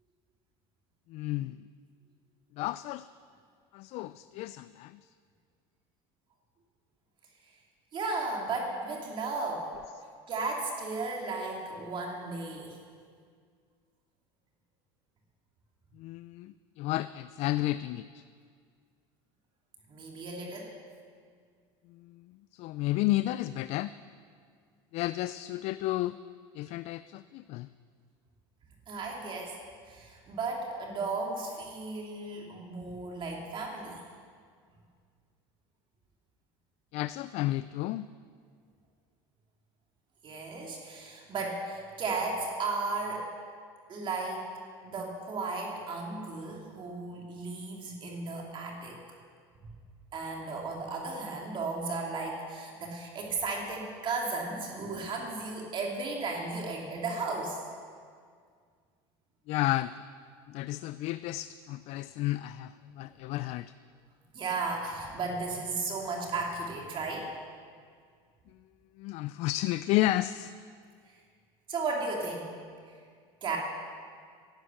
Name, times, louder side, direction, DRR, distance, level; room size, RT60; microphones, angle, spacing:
voice 1, 1.1-1.6 2.6-3.1 3.7-5.0 16.0-18.2 21.9-23.9 24.9-26.2 26.5-27.7 36.9-38.1 59.5-59.9 60.5-63.7 69.0-70.5, left 16 dB, 55° left, 14 dB, 0.4 m, -32 dB
voice 2, 7.9-9.7 10.3-12.8 19.9-20.7 28.9-29.5 29.9-34.0 40.2-43.2 43.9-44.5 44.8-49.0 50.1-57.6 64.3-67.3 71.7-72.5 72.9-73.0 73.4-73.6, right 3 dB, 40° right, 0 dB, 2.6 m, -35 dB
16.0 x 11.5 x 6.1 m, 2.1 s
supercardioid pair, 110°, 13 cm